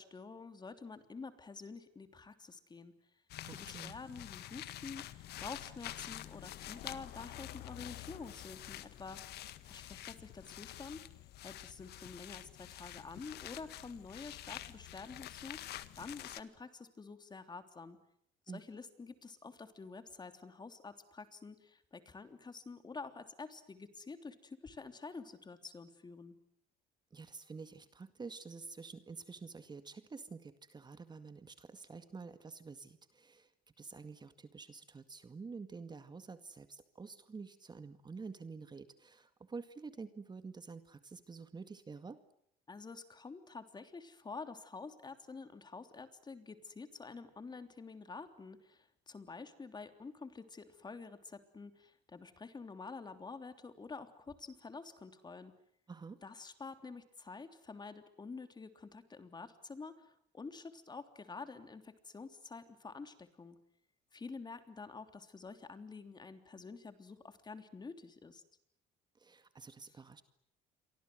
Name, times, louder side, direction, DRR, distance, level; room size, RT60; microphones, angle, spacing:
voice 1, 0.0-2.9 3.5-11.0 11.4-18.0 18.5-26.4 42.7-55.5 56.2-63.6 64.1-68.4, left 4 dB, 25° left, 9 dB, 3.3 m, -49 dB
sound 1, 3.3-16.4, left 14 dB, 75° left, 1.8 m, -48 dB
voice 2, 3.5-3.9 18.5-18.6 27.1-33.5 33.8-42.2 55.9-56.2 69.2-70.2, right 4 dB, 25° right, 10 dB, 2.0 m, -49 dB
29.0 x 24.0 x 7.9 m, 0.71 s
cardioid pair, 110°, 17 cm